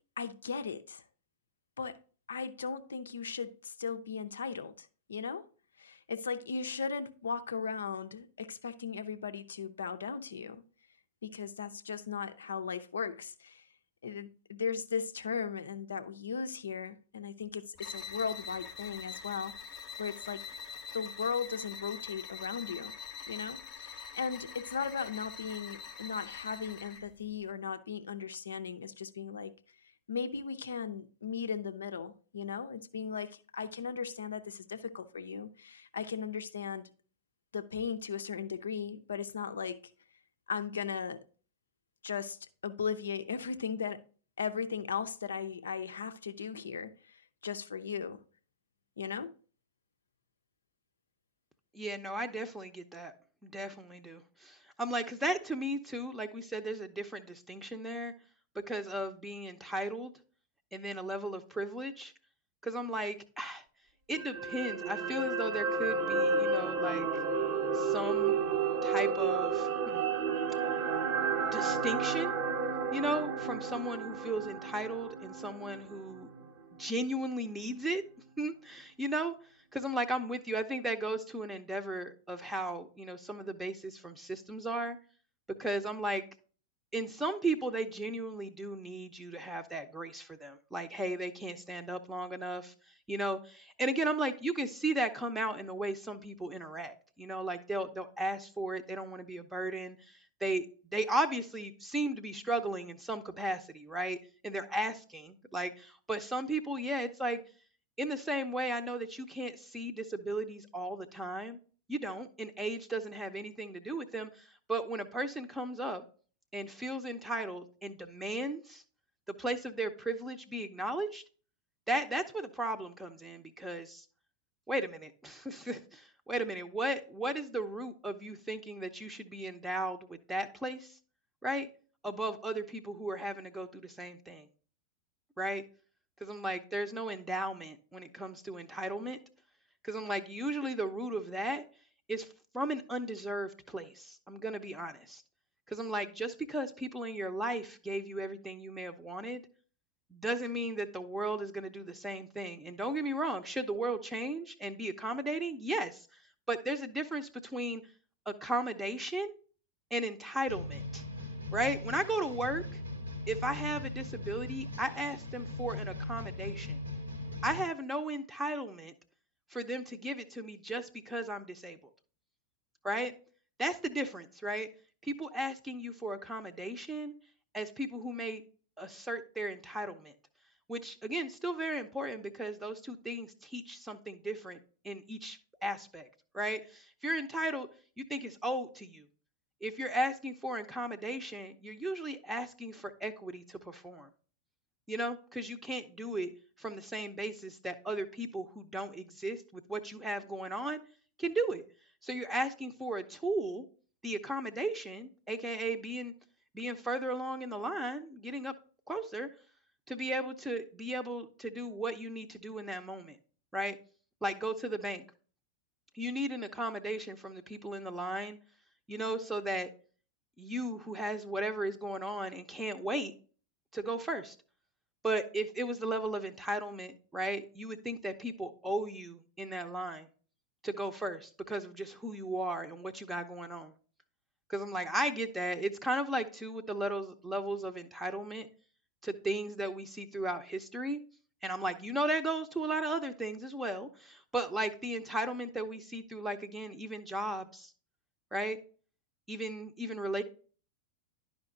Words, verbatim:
I get it, but I don't think you should still be entitled, you know? It's like you shouldn't walk around expecting everybody to bow down to you because that's just not how life works. It, there's this term and that we use here, and I think it's it's a worldwide thing as well, where it's like the world doesn't rotate around you, you know? And it's not about not being, not having empathy or not being understanding. It's just being like, maybe we can meet in the middle, you know? It's being like, I can understand that this is difficult for you. I can understand the pain to a certain degree, but it's not like I'm gonna just obliviate everything that everything else that I, I have to do here just for you, you know? Yeah, no, I definitely get that. Definitely do. I'm like, because that to me too, like we said, there's a different distinction there because of being entitled and then a level of privilege. Because I'm like, it depends. I feel as though there could be, you know, like some type of distinction, you know, from someone who feels entitled and someone who genuinely needs it, you know? Because I'm like, I'm with you. I think that goes to an endeavor of how, you know, some of the basis from systems are. Because I'm like, in some people, they genuinely do need you to have that grace for them. Like, hey, they can't stand up long enough, you know? And again, I'm like, you can see that come out in the way some people interact, you know, like they'll they'll ask for it. They don't want to be a burden. They they obviously seem to be struggling in some capacity, right? And they're asking. Like, but some people, yeah, it's like in the same way, I know that you can't see disabilities all the time. You don't, and age doesn't have anything to do with them. But when a person comes up and feels entitled and demands the place of their privilege be acknowledged, that that's where the problem comes in because wait a minute. Wait a minute. What what is the root of you thinking that you should be endowed with that place, right? Above other people who are having to go through the same thing, right? Because I'm like, there's no endowment when it comes to entitlement. Because I'm like, usually the root of that is from an undeserved place. I'm going to be honest. Because I'm like, just because people in your life gave you everything you may have wanted doesn't mean that the world is going to do the same thing. And don't get me wrong, should the world change and be accommodating? Yes. But there's a difference between accommodation and entitlement, right? When I go to work, if I have a disability, I ask them for an accommodation. I have no entitlement for them to give it to me just because I'm disabled, right? That's the difference, right? People asking you for accommodation as people who may assert their entitlement, which again, still very important because those two things teach something different in each aspect, right? If you're entitled, you think it's owed to you. If you're asking for accommodation, you're usually asking for equity to perform, you know, because you can't do it from the same basis that other people who don't exist with what you have going on can do it. So you're asking for a tool, the accommodation, aka being being further along in the line, getting up closer to be able to be able to do what you need to do in that moment, right? Like go to the bank. You need an accommodation from the people in the line, you know, so that you who has whatever is going on and can't wait to go first. But if it was the level of entitlement, right, you would think that people owe you in that line to go first because of just who you are and what you got going on. Because I'm like, I get that. It's kind of like, too, with the levels, levels of entitlement to things that we see throughout history. And I'm like, you know, that goes to a lot of other things as well. But like the entitlement that we see through, like, again, even jobs, right? Even even relate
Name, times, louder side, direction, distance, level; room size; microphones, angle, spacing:
voice 1, 0.2-1.0 1.8-2.0 2.3-5.4 5.8-10.6 11.2-13.6 14.0-20.4 20.9-22.9 23.3-29.5 30.1-36.8 37.5-39.8 40.5-41.2 42.0-44.0 44.4-48.2 49.0-49.3, left 6 dB, 70° left, 0.5 m, -37 dB
sound 1, 17.8-27.1, left 6 dB, 40° left, 0.7 m, -45 dB
voice 2, 51.7-53.1 53.4-58.1 58.5-60.1 60.7-62.1 62.6-63.6 64.1-67.1 67.7-68.4 68.8-70.1 71.5-72.3 72.9-76.3 76.8-78.0 78.4-79.3 79.7-85.0 85.6-86.2 86.9-92.7 93.1-100.7 100.9-104.2 104.4-107.4 108.0-111.6 111.9-116.0 116.5-118.8 119.3-121.2 121.9-124.1 124.7-130.9 131.4-131.7 132.0-134.5 135.4-135.6 136.2-139.2 139.8-141.6 142.1-142.3 142.5-145.2 145.7-149.4 150.1-156.1 156.5-157.8 158.3-159.3 159.9-161.0 161.5-162.8 163.3-166.8 167.4-168.9 169.5-171.8 172.8-173.2 173.6-174.7 175.0-177.1 177.5-178.4 178.8-180.1 180.7-184.6 184.8-186.1 186.3-187.7 188.0-189.1 189.6-194.1 194.9-196.3 196.6-200.8 201.2-201.6 202.0-203.6 204.0-206.1 206.5-208.6 208.9-209.3 209.9-213.2 213.5-213.8 214.2-215.0 215.9-218.4 218.9-219.7 220.4-223.1 223.7-224.4 225.0-230.1 230.6-233.7 234.5-238.5 239.0-241.0 241.4-247.7 248.3-248.6 249.3-250.2, right 1 dB, 10° right, 0.7 m, -36 dB
sound 2, 64.1-76.4 76.8-76.9, right 5 dB, 45° right, 0.8 m, -32 dB
sound 3, 160.5-167.6, left 2 dB, 85° right, 1.9 m, -39 dB
11.0 x 5.1 x 2.5 m
figure-of-eight pair, 90°, 0 cm